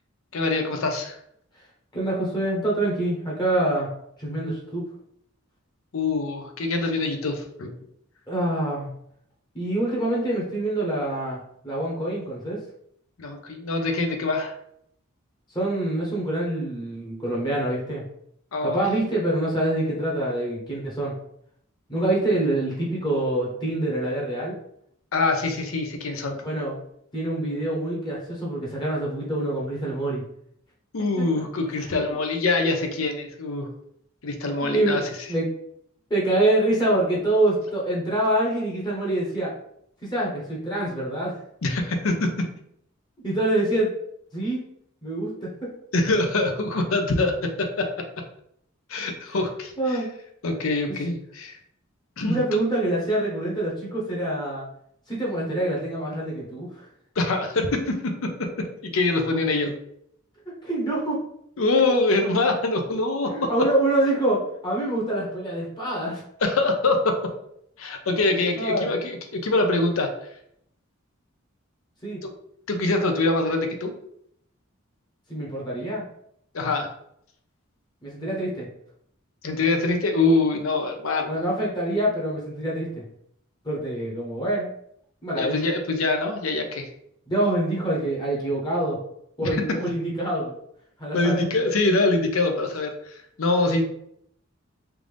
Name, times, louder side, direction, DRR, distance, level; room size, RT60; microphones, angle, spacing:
voice 1, 0.3-1.2 5.9-7.7 13.2-14.5 18.5-18.8 25.1-26.4 30.9-33.7 34.2-35.1 41.6-42.3 45.9-47.9 48.9-50.0 50.4-51.6 52.2-52.4 57.2-58.1 58.4-59.7 61.6-63.5 66.4-67.1 67.8-70.1 72.2-72.3 72.7-73.9 76.5-76.9 79.4-81.4 85.4-86.9 91.1-93.9, left 2 dB, 75° left, 4 dB, 0.6 m, -24 dB
voice 2, 1.9-3.9 4.2-4.9 8.3-8.9 9.5-12.6 15.5-18.1 18.6-21.1 21.9-24.6 26.4-26.8 27.1-30.2 31.1-31.4 34.6-35.0 35.3-35.5 36.1-39.5 40.1-41.4 43.2-43.9 44.3-44.6 45.0-45.7 49.3-49.4 49.8-50.1 52.2-54.7 55.1-56.9 60.5-61.2 63.3-66.2 68.6-68.9 72.0-72.2 75.3-76.0 78.0-78.7 81.2-83.0 83.6-84.7 85.2-85.7 87.3-89.0 89.4-90.5 91.0-91.5, right 1 dB, 20° left, -4 dB, 0.9 m, -25 dB
3.4 x 2.5 x 3.3 m, 0.71 s
head